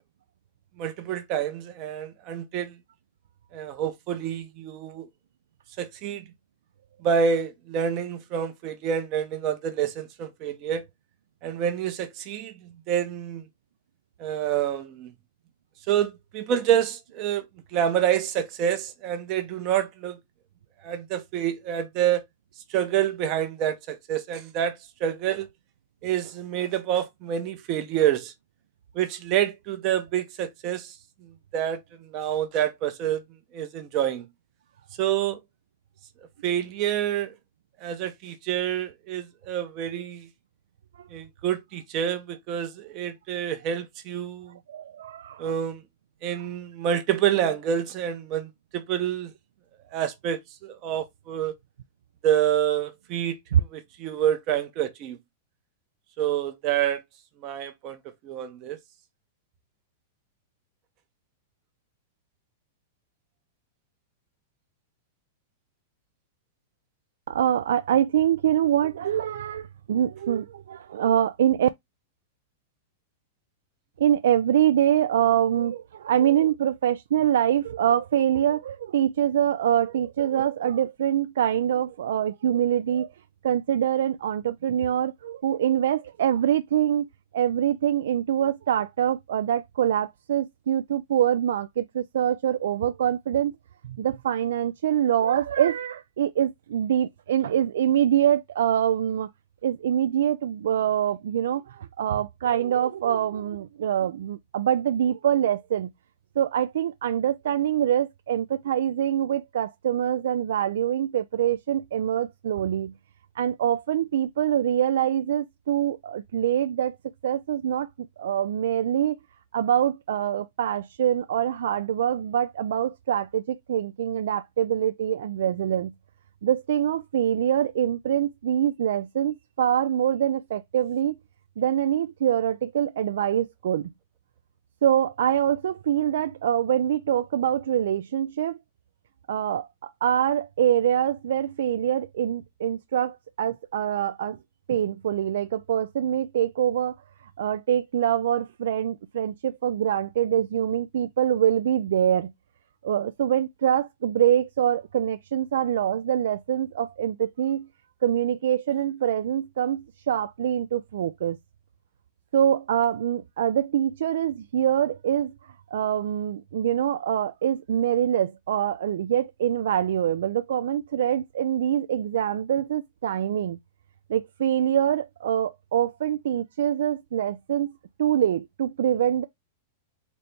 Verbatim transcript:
multiple times, and until uh, hopefully you succeed by learning from failure and learning all the lessons from failure. And when you succeed, then um, so people just uh, glamorize success, and they do not look at the fa- at the struggle behind that success, and that struggle is made up of many failures which led to the big success that now that person is enjoying. So, s- failure as a teacher is a very uh, good teacher because it uh, helps you um, in multiple angles and multiple aspects of uh, the feat which you were trying to achieve. So that's my point of view on this. Uh, I, I think you know what. Mm, mm, Uh, in in everyday um, I mean in professional life, uh, failure teaches a, uh, teaches us a different kind of uh, humility. Consider an entrepreneur who invests everything everything into a startup uh, that collapses due to poor market research or overconfidence. The financial loss is is deep in is immediate, um, is immediate uh, you know uh, kind of um, uh, but the deeper lesson. So I think understanding risk, empathizing with customers, and valuing preparation emerge slowly. And often people realizes too late that success is not uh, merely about uh, passion or hard work, but about strategic thinking, adaptability, and resilience. The sting of failure imprints these lessons far more than effectively than any theoretical advice could. So I also feel that uh, when we talk about relationship, uh, are areas where failure in, instructs us uh, us painfully. Like a person may take over, uh, take love or friend friendship for granted, assuming people will be there. Uh, so when trust breaks or connections are lost, the lessons of empathy, communication, and presence comes sharply into focus. So um, uh, the teacher is here is um, you know uh, is meriless or yet invaluable. The common threads in these examples is timing. Like failure uh, often teaches us lessons too late to prevent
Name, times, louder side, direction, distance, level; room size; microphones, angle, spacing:
voice 1, 0.8-2.8 3.5-5.1 5.8-6.2 7.0-10.8 11.4-13.4 14.2-15.1 15.9-17.4 17.7-20.2 20.8-22.2 22.7-25.5 26.0-28.3 28.9-30.9 31.2-33.2 33.5-34.3 35.0-35.4 36.4-37.3 37.8-40.3 41.1-44.6 45.4-45.8 46.2-49.3 49.9-51.5 52.2-53.4 53.7-55.2 56.2-57.0 57.4-58.0 58.2-58.8, right 9 dB, 30° right, 0.7 m, -27 dB
voice 2, 44.7-45.5 53.5-53.6 67.3-71.7 74.0-83.1 83.4-87.1 87.3-93.5 93.8-99.3 99.6-105.9 106.4-112.9 113.4-117.0 117.2-117.9 118.2-119.2 119.5-125.9 126.4-131.2 131.6-133.9 134.8-138.6 139.3-144.4 144.7-147.0 147.4-152.3 152.8-157.7 158.0-161.4 162.3-165.3 165.7-173.6 174.1-177.7 178.0-179.2, right 10 dB, 75° right, 0.3 m, -24 dB
4.0 x 2.8 x 3.4 m
supercardioid pair, 175°, 0 cm